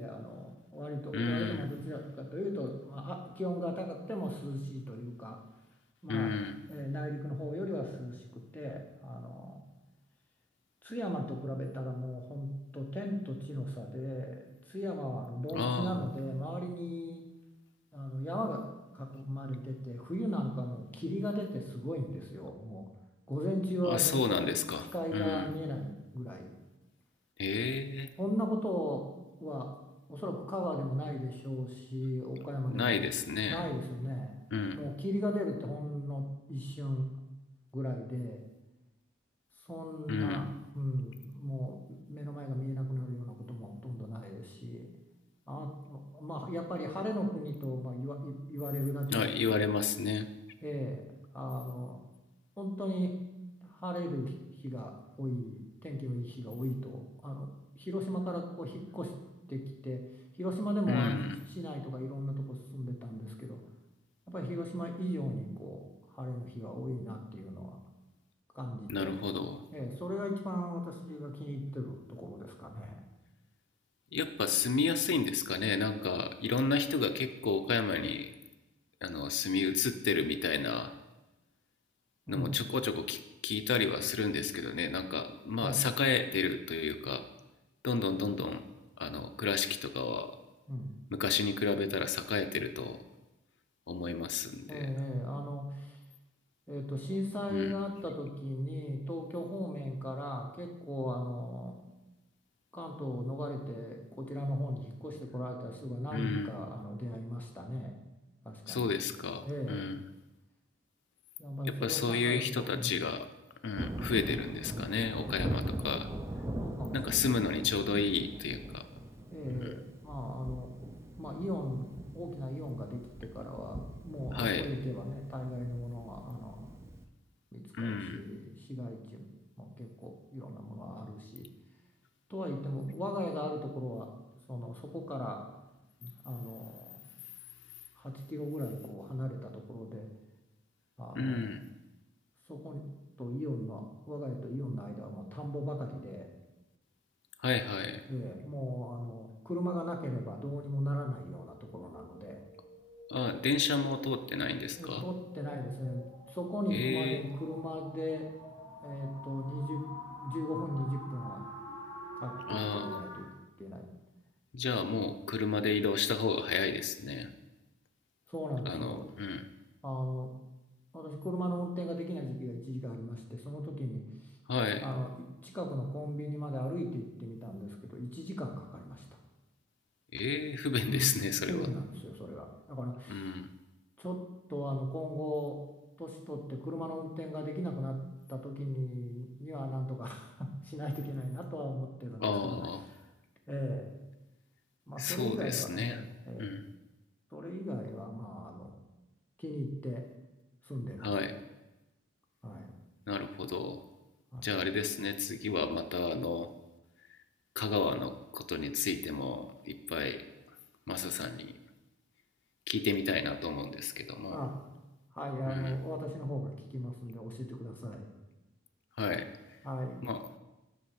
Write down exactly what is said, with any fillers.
あの割と我々もどちらかというと、まあ、気温が高くても涼しいというか、まあえー、内陸の方よりは涼しくて、あの津山と比べたらもう本当天と地の差で、津山は盆地なので周りにあの山が囲まれてて、冬なんかも霧が出てすごいんですよ。もう午前中は視界が見えないぐらい。えー、こんなことはおそらく香川でもないでしょうし、岡山でもないですね。ないですよね。うん、もう霧が出るってほんの一瞬ぐらいで、そんな、うんうん、もう目の前が見えなくなるようなこともほとんどないですし、あ、まあ、やっぱり晴れの国と、まあ、言わ、言われるだけで、言われますね。ええ、あの本当に晴れる日が多い、天気のいい日が多いと、あの広島からこう引っ越してきて、広島でも市内とかいろんなとこ住んでたんですけど、やっぱり広島以上にこう晴れの日が多いなっていうのは感じて、なるほど、ええ、それが一番私が気に入ってるところですかね。やっぱ住みやすいんですかね。なんかいろんな人が結構岡山にあの住み移ってるみたいなのもちょこちょこ聞いたりはするんですけどね。なんかまあ栄えてるというか、どんどんどんどんあの倉敷とかは昔に比べたら栄えてると思いますんで、えー、あのえー、と震災があった時に東京方面から結構あの関東を逃れてこちらの方に引っ越してこられた人が何人か、うん、あの出会いましたね。確かにそうですか、えーうん、やっぱりそういう人たちが、うん、増えてるんですかね。岡山とかなんか住むのにちょうどいいというか、えーまああのまあ、イオン大きなイオンができてからはもうここへ行けばね、大概のものがあの見つかるし、うん、市街地も結構いろんなものがあるし、とは言っても我が家があるところはそのそこからあのはちキロぐらいこう離れたところで、あの、うん、そことイオンの我が家とイオンの間はもう田んぼばかりで、はいはい、でもうあの車がなければどうにもならないようなところなので。あ、電車も通ってないんですか？通ってないですね。そこに車で、えー、とにじゅう、じゅうごふんにじゅっぷんはかけていかないといけない。じゃあもう車で移動した方が早いですね。そうなんですよ。あの、うん、あの私車の運転ができない時期が一時期ありまして、その時に、はい、あの近くのコンビニまで歩いて行ってみたんですけどいちじかんかかりました。えー、不便ですね、それは。そうなんですよ、それが。だから、うん、ちょっとあの今後年取って車の運転ができなくなった時ににはなんとかしないといけないなとは思ってるんですけど、ね、えーまあ、それ以外は、ね、そうですね、えーうん、それ以外は、まあ、あの気に入って住んでるんです。はい、はい、なるほど。じゃああれですね、次はまたあの香川のことについてもいっぱいマサさんに聞いてみたいなと思うんですけども。あはい、あの、うん、私の方が聞きますので教えてください。はい。はい。まあ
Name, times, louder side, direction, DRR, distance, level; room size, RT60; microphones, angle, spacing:
voice 1, 0.0-5.4 6.0-6.4 6.7-9.6 10.8-17.3 17.9-18.7 18.9-22.9 23.3-24.6 24.9-26.6 28.2-29.1 29.4-29.7 30.1-33.0 33.5-34.4 34.7-37.1 37.7-38.4 39.7-44.9 45.5-49.7 50.6-51.0 51.3-52.0 52.6-53.2 53.6-54.4 54.6-57.5 57.8-59.2 59.5-60.0 60.4-61.2 61.5-63.6 64.3-65.9 66.1-67.8 68.5-69.2 69.7-73.0 82.3-82.6 85.6-85.9 90.7-90.9 94.7-95.9 96.7-101.8 102.7-108.0 108.4-108.9 109.4-109.9 111.4-113.0 116.6-117.7 119.3-120.7 121.2-126.7 127.5-129.3 129.6-131.5 132.3-134.1 134.5-135.4 136.0-137.0 138.0-140.1 141.0-141.6 142.5-142.9 143.2-146.3 148.1-152.4 154.8-158.3 158.8-159.9 160.2-161.5 162.2-163.3 163.6-163.9 168.3-169.1 169.8-170.3 170.9-174.1 174.8-179.0 180.8-181.2 181.5-183.3 184.0-184.2 184.5-185.6 186.0-188.0 188.3-192.6 193.5-193.9 194.9-196.6 197.3-198.8 199.4-200.1 200.6-201.1 202.4-202.7 204.3-204.5 214.3-214.6 215.1-218.1 219.6-220.0, equal, 10° left, 1 dB, 0.8 m, -37 dB
voice 2, 1.1-1.7 6.1-6.6 15.5-16.1 23.8-24.9 25.1-25.5 27.4-28.1 32.7-33.6 34.5-34.8 40.1-40.5 49.1-50.3 60.9-61.4 68.9-69.6 74.1-78.3 79.0-80.9 82.3-87.2 87.8-88.6 89.0-90.3 91.1-93.0 93.9-94.9 97.5-97.7 106.1-106.5 108.7-110.0 111.6-113.3 113.6-116.1 116.9-118.8 119.5-119.7 124.3-124.7 127.8-128.2 141.2-141.6 147.4-148.0 153.1-155.1 156.7-157.3 162.5-163.0 164.5-167.3 168.7-169.5 174.5-174.9 180.1-181.7 183.1-183.5 192.2-192.8 195.0-196.0 196.4-196.6 201.0-201.4 203.1-203.8 204.4-206.5 207.6-210.2 210.9-211.6 212.7-214.4 215.5-215.7 219.0-219.3 220.0-220.3, left 5 dB, 60° left, 9 dB, 0.5 m, -32 dB
Thunder, 113.8-127.0, right 1 dB, 15° right, 0.4 m, -41 dB
sound 1, 151.3-163.3, left 1 dB, 25° left, 1.7 m, -48 dB
7.0 x 6.0 x 4.7 m, 1.0 s
head